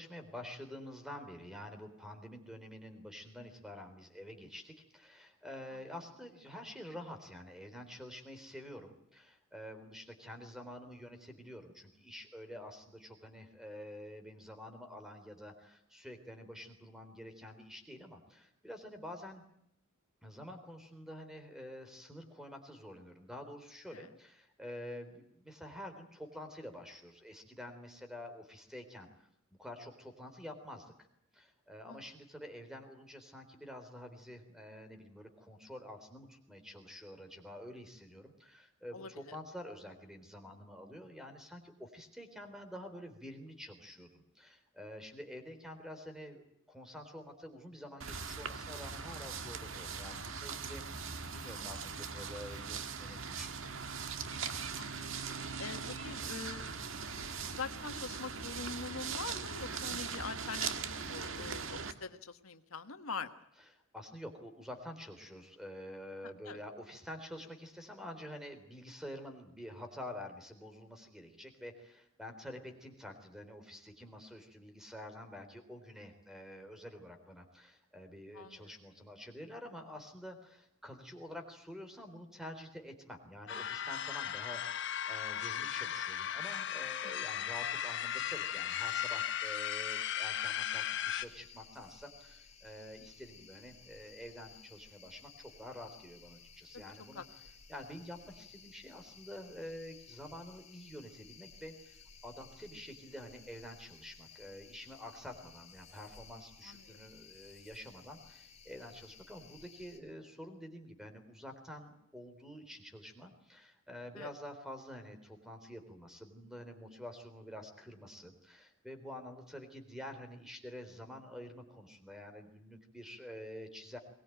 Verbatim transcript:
Çalışmaya başladığımızdan beri, yani, bu pandemi döneminin başından itibaren biz eve geçtik. Hı Eee, hı. aslında her şey rahat, yani, evden çalışmayı seviyorum. Eee, bunun dışında kendi zamanımı yönetebiliyorum. Çünkü iş öyle aslında çok, hani, eee, benim zamanımı alan ya da sürekli, hani, başında durmam gereken bir iş değil ama biraz, hani, bazen zaman konusunda, hani, eee, sınır koymakta zorlanıyorum. Daha doğrusu şöyle, Evet. eee, b mesela her gün toplantıyla başlıyoruz. Eskiden mesela ofisteyken bu kadar çok toplantı yapmazdık. Eee, Hı ama hı. şimdi tabii evden olunca sanki biraz daha bizi, eee, ne bileyim, böyle, kontrol altında mı tutmaya çalışıyorlar acaba? Öyle hissediyorum. Eee, bu Olabilir. toplantılar özellikle benim zamanımı alıyor. Yani, sanki ofisteyken ben daha, böyle, verimli çalışıyordum. Eee, şimdi evdeyken biraz, hani, konsantre olmakta uzun bir zaman geçmiş olmasına rağmen hâlâ zorlanıyorum. Yani, bununla ilgili bilmiyorum var mı ya da önerin bir şey? Eee, peki, ııı, uzaktan çalışma zorunluluğun var mı yoksa, hani, bir alternatif bu, ııı, ofiste de çalışma imkânın var mı? Aslında yok, u uzaktan çalışıyoruz. Eee, Hah, böyle, evet. ya, ofisten çalışmak istesem anca, hani, bilgisayarımın bir hata vermesi, bozulması gerekecek ve ben talep ettiğim takdirde, hani, ofisteki masaüstü bilgisayardan belki o güne, eee, özel olarak bana, eee, bir Anlıyorum. çalışma ortamı açabilirler ama aslında kalıcı olarak soruyorsan bunu tercih de etmem. Yani, ofisten tamam, daha, eee, verimli çalışıyordum ama, eee, yani, rahatlık anlamında tabii ki, yani, her sabah, eee, erkenden kalkıp dışarı çıkmaktansa, eee, istediğim gibi, hani, eee, evden çalışmaya başlamak çok daha rahat geliyor bana açıkçası. Tabii, Yani, çok bunu, haklısın. yani, benim yapmak istediğim şey aslında, eee, zamanımı iyi yönetebilmek ve adapte bir şekilde, hani, evden çalışmak. Eee, işimi aksatmadan, yani, performans düşüklüğünü, Anlıyorum. eee, yaşamadan evden çalışmak ama buradaki, eee, sorun dediğim gibi, hani, uzaktan olduğu için çalışma, eee, Evet. biraz daha fazla, hani, toplantı yapılması, bunun da, hani, motivasyonumu biraz kırması ve bu anlamda tabii ki diğer, hani, işlere zaman ayırma konusunda, yani, günlük bir, eee, çizel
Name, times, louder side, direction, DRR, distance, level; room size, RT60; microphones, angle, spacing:
voice 1, 0.0-19.4 20.2-29.3 29.6-30.9 31.3-53.8 59.8-60.0 63.9-97.2 97.7-102.0 102.2-124.0, left 1 dB, ahead, 7 dB, 3.8 m, -48 dB
voice 2, 38.9-39.4 54.7-55.2 55.6-56.6 57.5-63.3 66.4-66.6 78.3-78.7 87.0-87.2 96.7-97.2 106.6-106.8 114.1-114.3, left 4 dB, 90° left, 8 dB, 1.5 m, -44 dB
sound 1, 48.0-61.9, right 5 dB, 70° right, 1.9 m, -40 dB
sound 2, 83.5-91.3, left 10 dB, 55° left, 1.3 m, -36 dB
sound 3, 91.1-110.0, left 6 dB, 30° left, 3.7 m, -57 dB
22.5 x 20.0 x 9.3 m, 0.77 s
head